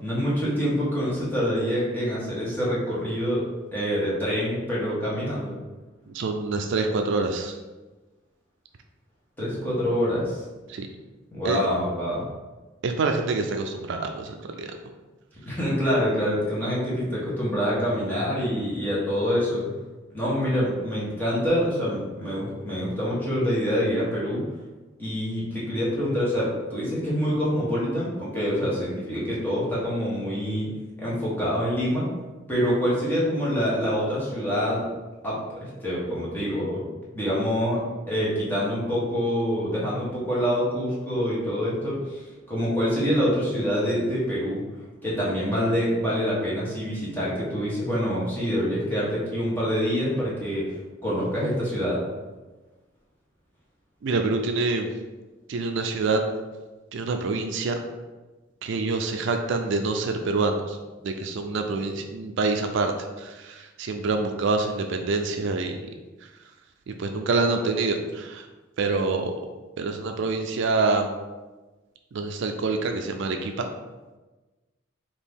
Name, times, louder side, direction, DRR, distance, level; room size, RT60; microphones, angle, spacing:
voice 1, 0.0-3.4 3.7-5.5 9.4-10.4 11.3-12.2 15.4-19.7 20.1-24.4 25.0-30.7 31.0-32.1 32.5-34.9 35.2-36.8 37.1-37.8 38.1-44.6 45.0-50.7 51.0-52.0, equal, 10° left, -8 dB, 1.4 m, -26 dB
voice 2, 6.1-7.6 10.7-10.9 11.4-11.6 12.8-14.8 54.0-54.9 55.5-56.2 56.9-57.8 58.6-60.8 61.0-65.8 66.2-66.3 66.9-68.5 68.8-69.3 69.8-71.1 72.1-73.7, right 3 dB, 65° right, 5 dB, 0.4 m, -26 dB
4.3 x 2.9 x 3.6 m, 1.2 s
head